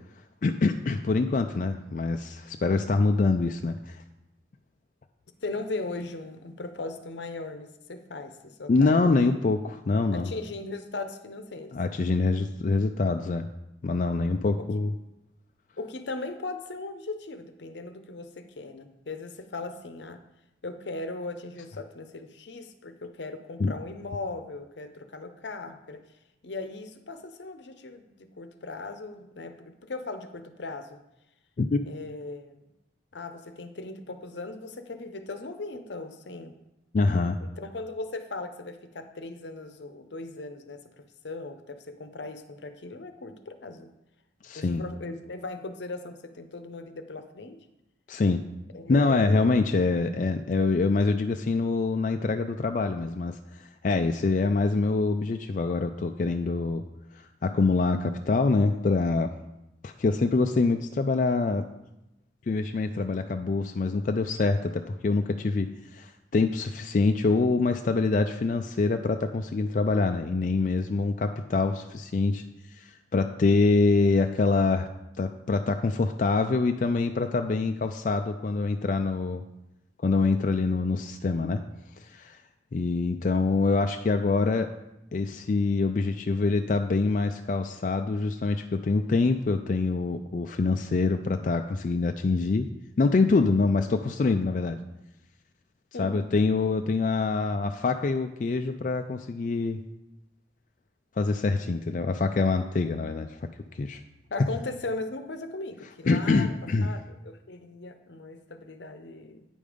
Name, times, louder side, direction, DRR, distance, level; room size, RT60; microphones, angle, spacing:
voice 1, 0.4-4.0 8.7-10.3 11.7-13.5 13.8-14.9 23.6-23.7 31.6-31.8 36.9-37.4 44.4-44.8 48.1-48.4 48.9-56.8 57.1-59.3 59.8-61.7 62.5-72.4 72.7-74.9 75.2-79.4 80.0-81.6 82.0-82.4 82.7-84.7 85.1-92.7 93.0-94.8 96.0-99.8 101.2-103.4 103.7-104.0 106.1-106.9, left 3 dB, 45° left, 6 dB, 0.3 m, -25 dB
voice 2, 5.4-9.4 10.1-11.8 15.8-20.2 20.6-26.0 26.4-31.0 31.9-32.7 33.1-36.6 37.4-40.9 41.2-43.9 44.5-47.6 48.7-49.6 95.9-96.2 104.3-106.6 106.8-109.5, left 3 dB, 75° left, 9 dB, 0.7 m, -38 dB
9.3 x 5.3 x 5.0 m, 0.92 s
head